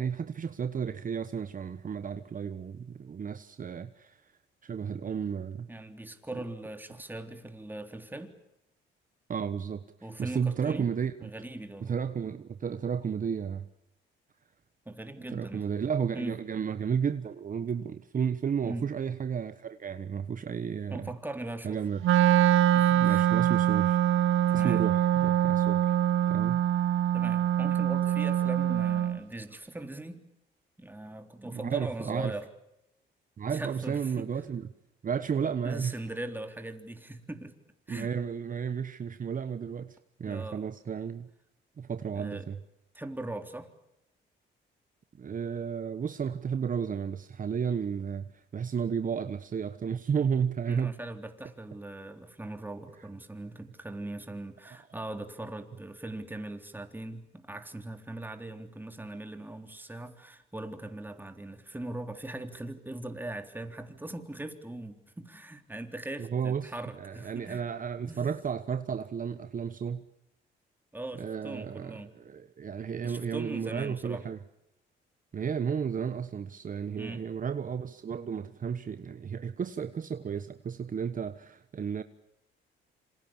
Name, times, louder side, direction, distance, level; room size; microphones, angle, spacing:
voice 1, 0.0-4.2 4.6-5.7 9.3-9.8 10.2-11.3 11.8-13.7 15.3-21.1 21.6-22.0 23.0-24.0 24.5-25.9 26.3-26.6 31.5-32.4 33.4-34.7 35.0-36.0 37.9-41.3 41.8-42.6 45.2-50.9 66.2-66.7 67.0-70.0 71.2-74.4 75.3-82.0, right 7 dB, 40° right, 1.2 m, -33 dB
voice 2, 5.7-8.4 10.0-10.9 11.2-12.0 14.9-15.7 16.1-16.4 18.6-18.9 20.9-21.8 22.7-23.3 24.5-24.9 27.1-30.2 30.8-32.5 33.5-34.3 35.6-37.6 37.9-38.1 40.2-40.6 42.1-42.5 42.9-43.7 50.3-67.6 68.0-68.3 70.9-72.2 73.0-74.2 77.0-77.2, right 1 dB, 10° right, 3.6 m, -40 dB
Wind instrument woodwind instrument, 22.0-29.2, right 11 dB, 85° right, 1.5 m, -24 dB
27.5 x 27.0 x 7.3 m
cardioid pair, 90°, 20 cm